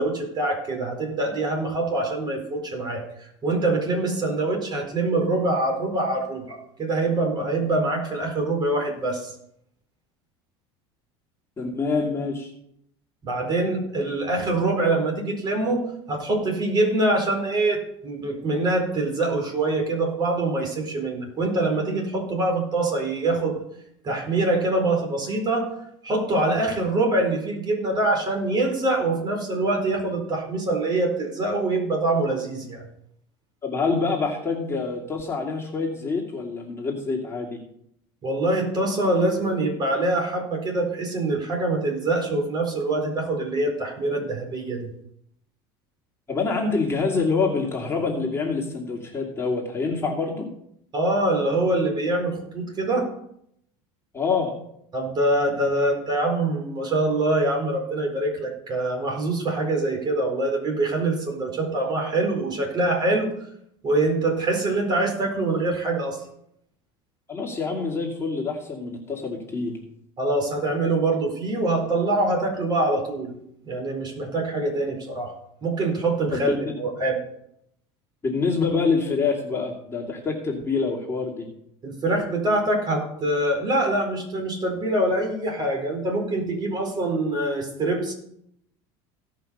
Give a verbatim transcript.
الساندوتش بتاعك كده، هتبدأ دي أهم خطوة عشان ما يفرطش معاك، وأنت بتلم الساندوتش هتلم الربع على الربع على الربع، كده هيبقى هيبقى معاك في الآخر ربع واحد بس. تمام ماشي. بعدين الآخر ربع لما تيجي تلمه هتحط فيه جبنة عشان إيه منها تلزقه شوية كده في بعضه وما يسيبش منك، وأنت لما تيجي تحطه بقى في الطاسة ياخد تحميرة كده بسيطة، حطه على آخر ربع اللي فيه الجبنة ده عشان يلزق وفي نفس الوقت ياخد التحميصة اللي هي بتلزقه ويبقى طعمه لذيذ يعني. طب هل بقى بحتاج طاسة عليها شوية زيت ولا من غير زيت عادي؟ والله الطاسة لازم يبقى عليها حبة كده بحيث إن الحاجة ما تلزقش وفي نفس الوقت تاخد اللي هي التحميرة الذهبية دي. طب أنا عندي الجهاز اللي هو بالكهرباء اللي بيعمل السندوتشات دوت، هينفع برضه؟ آه اللي هو اللي بيعمل خطوط كده؟ آه. طب ده ده انت يا عم ما شاء الله يا عم ربنا يبارك لك، محظوظ في حاجه زي كده والله، ده بيخلي السندوتشات طعمها حلو وشكلها حلو وانت تحس ان انت عايز تاكله من غير حاجه اصلا. خلاص يا عم زي الفل، ده احسن من الطاسه بكتير. خلاص هتعمله برضو فيه وهتطلعه هتاكله بقى على طول، يعني مش محتاج حاجه تاني بصراحه، ممكن تحط مخلل لو حابب. بالنسبه بقى للفراخ بقى، ده هتحتاج تتبيله وحوار دي. الفراخ بتاعتك هت لا لا مش مش تتبيله ولا اي حاجه، انت ممكن تجيب اصلا ستريبس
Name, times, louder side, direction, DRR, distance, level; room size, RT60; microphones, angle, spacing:
voice 1, 0.0-9.3 13.2-23.6 24.0-25.7 26.0-32.8 38.2-44.9 50.9-53.1 54.9-63.3 63.8-66.2 70.2-73.4 73.6-75.3 75.6-77.2 81.8-88.1, right 2 dB, 35° right, 2 dB, 4.5 m, -24 dB
voice 2, 11.6-12.5 33.6-37.6 46.3-50.5 54.1-54.5 67.3-69.8 76.3-76.7 78.2-81.5, left 4 dB, 20° left, -2 dB, 2.6 m, -26 dB
17.0 x 5.9 x 5.5 m, 0.73 s
supercardioid pair, 120°, 13 cm